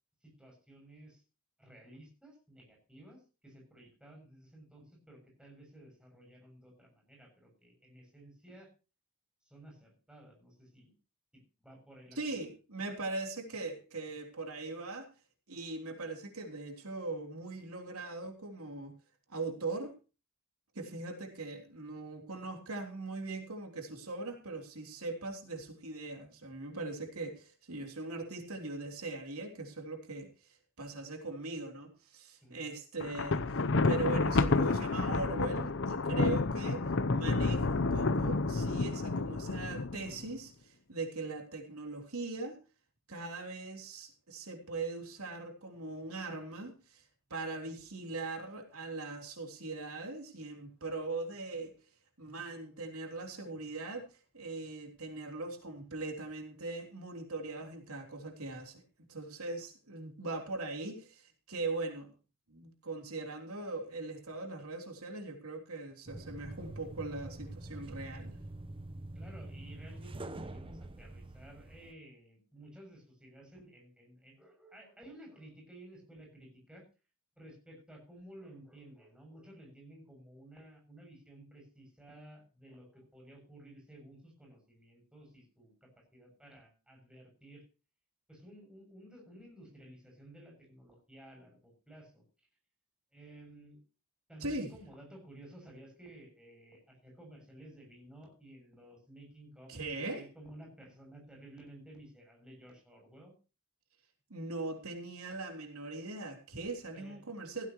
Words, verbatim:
situaciones realistas, negativas, que se proyectaban desde ese entonces, pero que tal vez se desarrollaron de otra manera, pero que en esencia son acertadas. No sé si, si va por ahí la cosa. Sí, me parece que, que por ahí va y me parece que de hecho muy logrado como autor, que fíjate que no conozcas muy bien como que sus obras, pero sí sepas de sus ideas. O sea, a mí me parece que si yo soy un artista, yo desearía que eso es lo que pasase conmigo, ¿no? Ujú. Este, pero bueno, ese juego se llama Orwell y creo que maneja un poco, sí, esa, como esa tesis de que la tecnología cada vez se puede usar como un arma para vigilar a las sociedades y en pro de mantener la seguridad, eh, tenerlos completamente monitoreados en cada cosa que hacen. Entonces va por ahí que, bueno, considerando el estado de las redes sociales, yo creo que se asemeja un poco a la situación real. Claro, y realmente si queremos aterrizar eh, muchas de sus ideas en, en- en- en- hay, hay una crítica, hay una escuela crítica respecto a cómo lo entienden, ¿no? Muchos lo entienden como una, una visión precisa de lo que podía ocurrir según sus conocimientos y su capacidad para advertir, pues, un, un- un des- una industrialización de la tecnología a largo plazo. Em, También Sí, como dato curioso, ¿sabías que eh, hacía comerciales de vino y en los making of sale ¿qué? como una persona terriblemente miserable, George Orwell? No tenía la menor idea. ¿Qué? Sale en un Eh, comercial.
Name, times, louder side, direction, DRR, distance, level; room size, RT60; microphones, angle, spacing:
voice 1, 0.2-1.2 1.6-8.7 9.5-10.9 11.3-12.4 32.4-32.6 69.1-76.9 77.4-87.6 88.3-92.2 93.1-93.8 94.3-103.3 106.9-107.3, right 1 dB, 5° right, 0 dB, 7.3 m, -54 dB
voice 2, 12.1-15.1 15.5-18.9 19.3-20.0 20.7-42.6 43.1-51.7 52.2-58.8 59.1-62.1 62.5-68.4 94.4-94.7 99.7-100.2 104.3-107.7, right 3 dB, 80° right, 3 dB, 3.3 m, -40 dB
Thunder, 33.0-40.2, left 3 dB, 60° left, 0.7 m, -30 dB
sound 1, 66.1-71.9, right 1 dB, 25° right, 0.8 m, -45 dB
16.5 x 15.5 x 3.0 m, 0.32 s
head